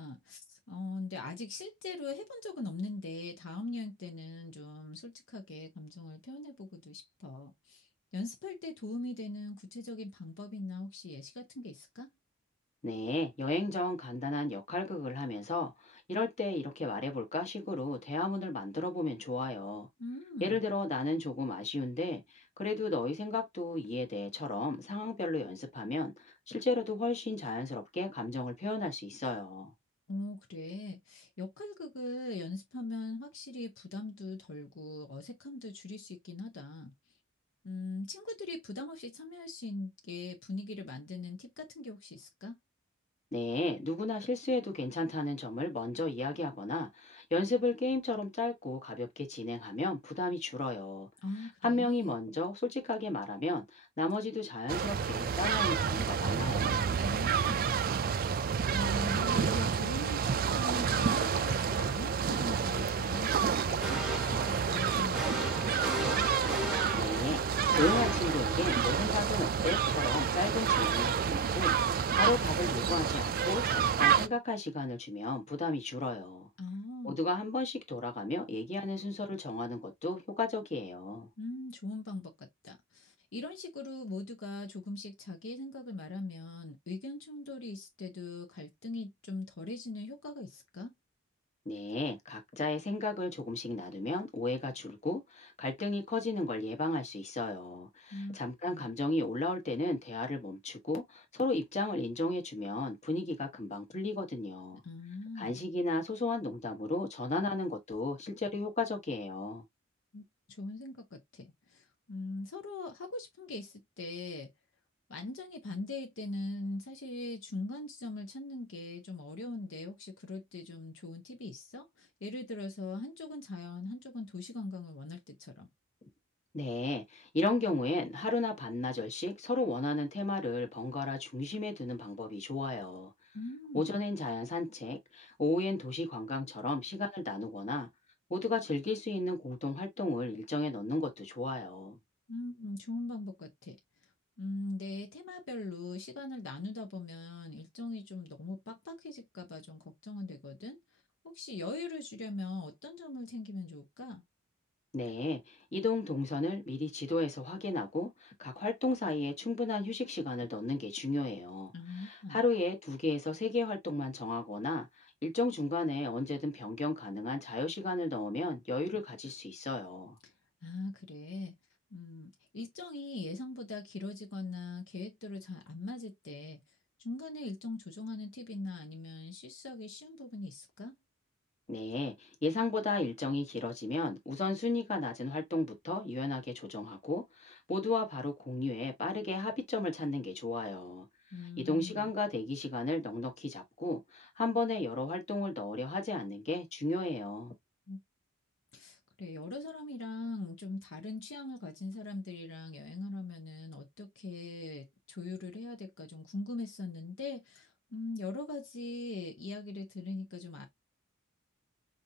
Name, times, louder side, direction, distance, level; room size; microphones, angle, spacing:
voice 1, 0.0-7.9 8.1-12.1 20.0-20.6 30.1-36.9 37.6-42.6 51.2-52.2 57.0-57.8 58.1-58.3 58.7-66.1 76.6-77.2 81.4-90.9 98.1-98.4 98.7-98.9 104.8-105.6 110.1-114.5 115.1-125.7 133.3-134.0 142.3-143.8 144.4-150.8 151.2-154.2 161.7-162.4 170.2-170.3 170.6-171.5 171.9-176.6 177.0-180.9 191.3-192.1 197.9-198.0 198.7-210.7, left 2 dB, 60° left, 0.7 m, -41 dB
voice 2, 12.8-19.9 20.4-29.7 43.3-51.1 51.6-57.0 66.9-76.5 77.0-81.3 91.6-104.8 105.4-109.6 126.5-133.1 133.7-137.9 138.3-142.0 154.9-170.2 181.7-191.1 191.4-197.5, left 2 dB, 35° left, 1.1 m, -34 dB
sound 1, 54.7-74.3, right 7 dB, 45° right, 0.3 m, -29 dB
sound 2, 63.8-69.1, equal, 5° right, 0.8 m, -38 dB
5.2 x 2.5 x 2.7 m
head